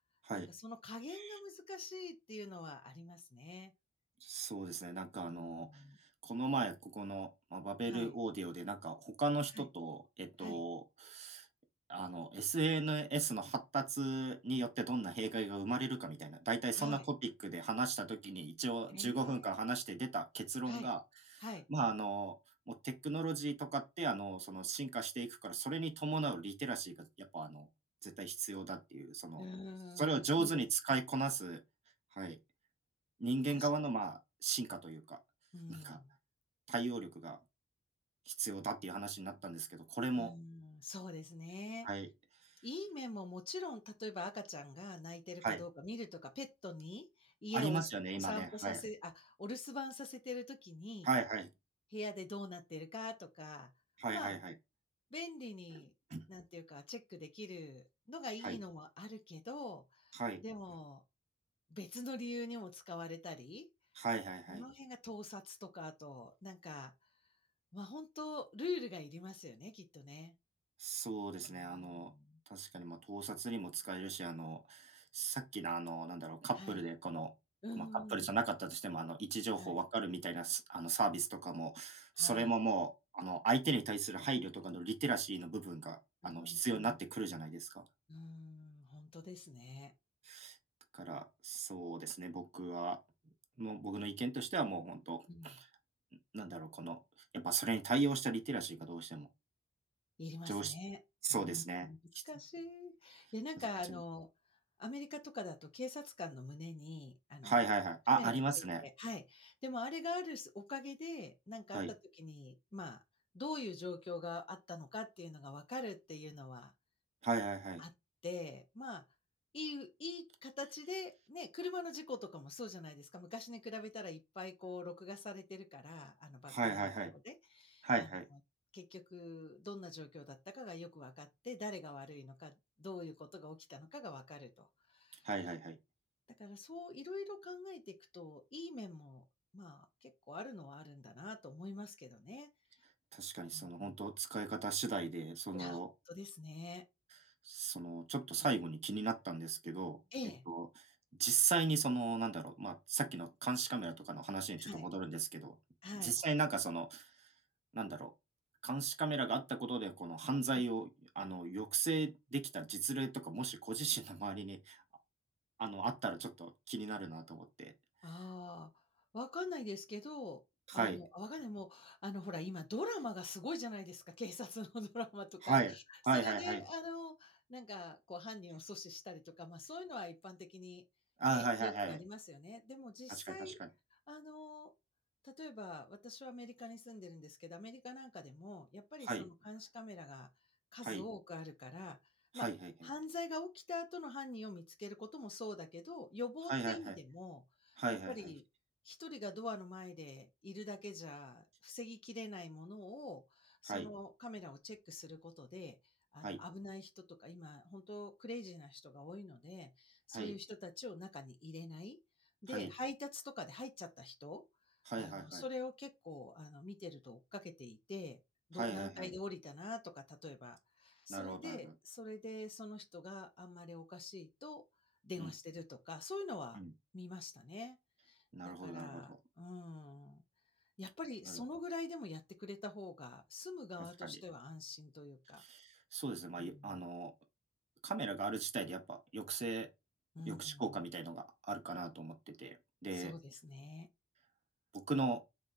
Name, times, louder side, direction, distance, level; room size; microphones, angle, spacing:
voice 1, 0.3-3.7 5.3-6.0 7.8-8.1 9.5-9.7 10.4-10.6 16.7-17.0 18.9-19.4 20.7-20.9 21.4-21.6 29.4-30.6 33.5-33.7 35.5-36.1 40.2-41.9 42.6-51.1 51.9-53.7 54.1-54.4 55.1-55.9 56.3-61.0 61.7-63.7 64.5-66.9 67.7-70.3 71.5-72.4 76.6-76.8 77.6-78.3 79.6-79.8 82.2-82.5 86.2-87.0 88.1-89.9 95.3-95.6 100.2-101.0 101.3-102.0 102.2-104.3 104.8-107.6 108.1-111.8 112.1-113.0 113.3-116.7 117.8-117.9 118.2-119.0 119.5-126.9 127.2-128.1 128.7-134.7 134.9-135.2 136.4-139.2 139.5-142.5 143.5-144.0 145.5-145.8 146.1-146.8 150.1-150.4 154.6-154.9 155.8-156.1 160.6-160.7 168.0-168.7 169.1-170.4 170.7-175.8 176.1-180.8 181.3-183.6 184.1-184.7 185.2-190.3 190.7-192.0 192.3-192.5 192.8-198.4 198.8-205.8 206.1-212.0 212.4-214.4 214.9-218.2 218.5-224.6 225.0-226.6 226.9-227.8 228.1-228.2 228.4-230.2 230.8-235.4 236.4-236.9 240.1-240.8 242.9-243.9, left 2 dB, 25° left, 0.6 m, -46 dB
voice 2, 4.2-5.8 6.2-11.5 11.9-21.0 21.3-21.4 21.7-22.3 22.7-27.7 28.0-29.4 30.0-31.6 32.2-32.4 33.2-35.2 35.7-36.0 36.7-37.4 38.3-40.3 41.8-42.1 45.4-45.6 47.5-48.8 51.0-51.5 54.0-54.5 56.1-56.2 58.4-58.6 60.1-60.4 64.0-64.6 70.8-72.1 72.5-77.3 77.8-86.0 86.2-87.8 90.3-90.6 91.0-93.0 93.6-95.7 96.3-97.0 97.3-99.3 100.5-100.7 101.2-101.9 103.9-104.0 107.4-108.9 111.7-111.9 117.2-117.8 126.5-127.1 127.8-128.3 135.2-135.8 143.1-145.9 147.4-150.0 150.5-150.7 151.2-155.6 156.0-157.1 157.7-158.1 158.6-160.9 161.2-164.8 165.6-167.7 170.7-171.0 175.4-175.7 176.1-176.6 181.2-182.0 183.1-183.7 189.0-189.3 190.8-191.0 192.3-192.7 196.5-196.9 197.8-198.1 203.7-203.9 206.2-206.4 210.1-210.3 212.5-212.7 214.9-215.4 218.5-219.1 221.1-221.7 225.2-225.3 226.6-226.7 228.3-229.2 231.3-231.4 234.0-234.2 235.4-237.1 237.8-239.7 240.3-242.6 242.8-243.1 244.7-245.2, right 4 dB, 30° right, 0.5 m, -37 dB
4.1 x 3.8 x 2.4 m
head